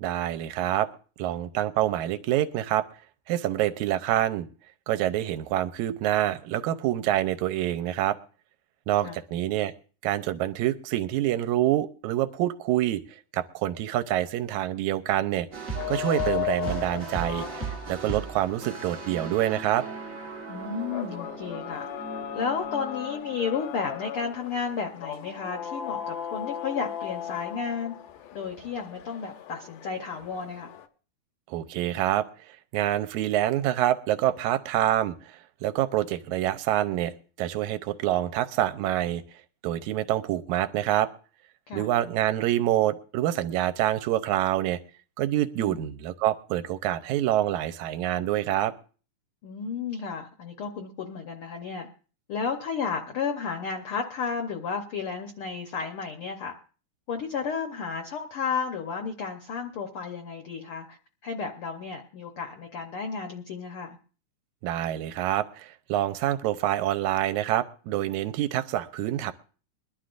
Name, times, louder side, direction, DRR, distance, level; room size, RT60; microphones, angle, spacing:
voice 1, 0.0-0.9 1.2-2.9 3.3-4.5 4.9-8.2 8.9-9.7 10.0-13.0 13.3-15.5 15.9-17.6 17.9-19.9 31.5-32.3 32.7-39.2 39.6-41.1 41.7-44.8 45.2-48.7 64.6-69.3, right 13 dB, 75° right, 12 dB, 2.0 m, -26 dB
sound 1, 15.5-23.7, right 5 dB, 45° right, 1.0 m, -38 dB
sound 2, 15.8-30.9, left 11 dB, 85° left, 2.5 m, -37 dB
voice 2, 20.5-21.9 22.3-28.0 28.3-30.7 41.7-41.9 45.6-45.8 49.4-51.9 52.3-56.5 57.1-61.0 61.2-64.0, left 5 dB, 65° left, 5 dB, 1.4 m, -32 dB
22.5 x 11.5 x 2.5 m, 0.39 s
omnidirectional pair, 3.7 m